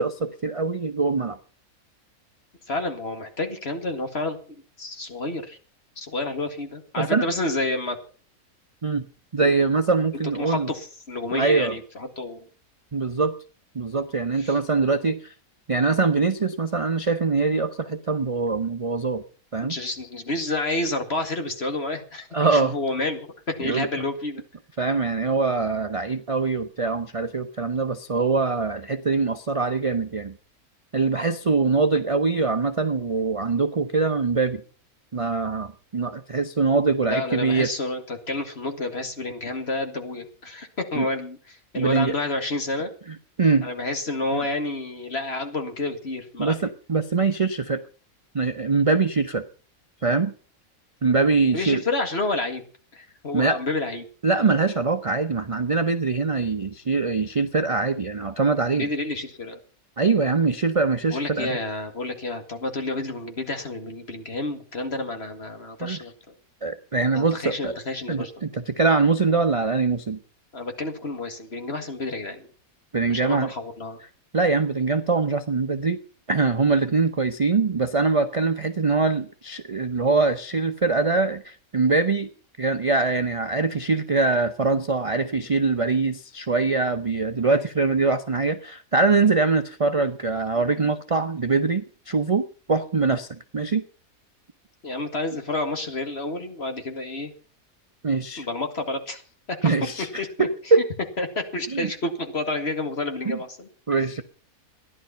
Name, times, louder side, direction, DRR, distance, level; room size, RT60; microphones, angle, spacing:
voice 1, 0.0-1.4 7.0-7.3 8.8-9.1 9.3-10.7 11.3-11.8 12.9-13.3 13.7-15.3 15.7-19.2 19.5-19.7 22.3-22.8 23.6-23.9 24.8-30.4 30.9-34.6 35.1-37.7 40.9-41.1 41.7-42.1 43.4-43.7 44.3-44.4 46.4-47.8 48.3-49.4 50.0-50.3 51.0-51.8 53.3-53.6 54.2-58.9 60.0-61.6 65.8-66.0 66.6-67.8 68.1-70.2 72.9-73.5 74.3-76.0 76.3-82.3 82.6-93.9 98.0-98.5 99.6-100.8 101.7-101.9 103.3-103.4 103.9-104.2, right 4 dB, 35° right, 8 dB, 0.6 m, -23 dB
voice 2, 2.7-5.6 6.0-8.0 10.1-12.4 14.4-14.6 19.6-24.4 37.0-42.9 43.6-46.7 51.5-52.6 52.9-54.0 58.7-59.6 61.1-66.4 67.1-68.3 70.5-72.5 73.1-74.0 94.8-97.3 98.4-99.2 99.5-99.7 100.2-100.5 100.8-100.9 101.2-103.7, left 2 dB, 45° left, 5 dB, 2.2 m, -29 dB
14.5 x 11.0 x 5.7 m, 0.40 s
omnidirectional pair, 1.6 m